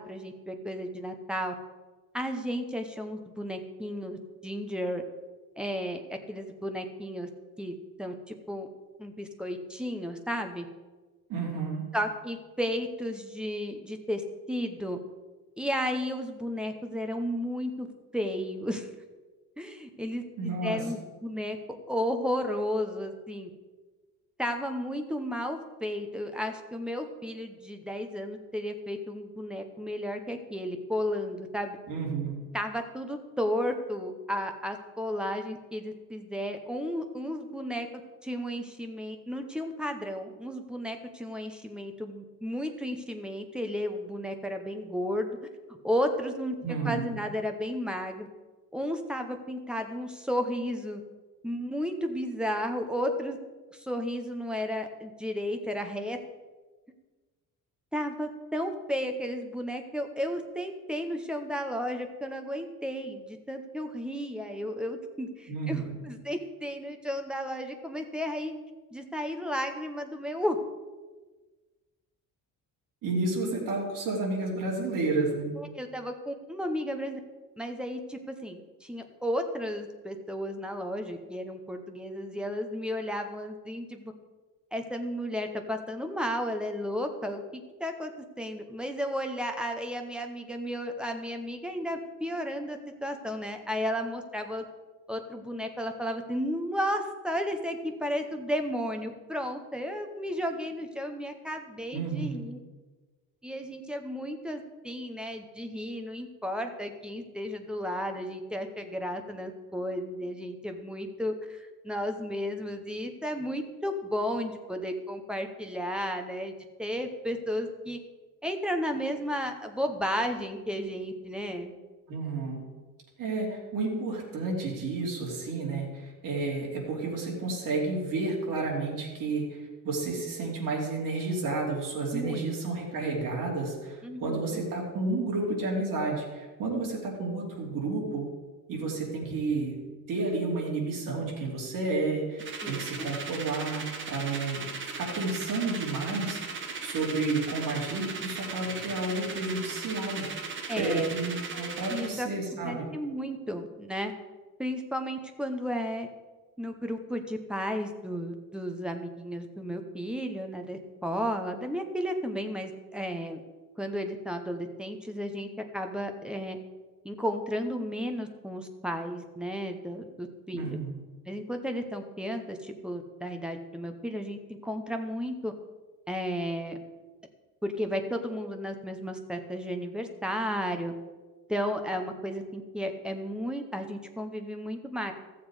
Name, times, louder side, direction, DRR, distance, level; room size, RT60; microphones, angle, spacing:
voice 1, 0.0-1.5 2.1-5.0 5.6-7.3 7.6-8.7 9.0-10.7 11.9-14.2 14.5-15.0 15.6-17.9 18.1-18.9 19.6-21.6 21.9-23.5 24.4-31.8 32.5-45.4 45.8-48.3 48.7-51.0 51.4-53.4 53.7-56.2 57.9-68.5 68.9-70.6 75.6-77.2 77.6-84.1 84.7-88.1 88.4-94.6 95.1-102.6 103.4-116.5 116.8-118.0 118.4-121.7 132.1-132.5 134.0-134.6 142.6-143.1 150.7-151.1 151.9-152.3 152.6-154.1 154.6-156.1 156.6-163.4 163.8-166.6 167.0-170.8 171.3-175.5 176.1-176.8 177.6-180.9 181.5-185.1, equal, 5° right, 5 dB, 0.7 m, -33 dB
voice 2, 11.3-11.8 20.4-20.8 31.9-32.4 46.6-47.0 65.5-66.0 73.0-75.5 101.9-102.4 122.1-122.6 123.2-138.3 138.7-139.8 140.1-144.7 145.0-152.7 170.5-171.0, right 3 dB, 60° right, -2 dB, 3.0 m, -31 dB
sound 1, 142.4-152.1, right 4 dB, 30° right, 1.2 m, -38 dB
14.0 x 7.3 x 4.8 m, 1.3 s
cardioid pair, 175°, 36 cm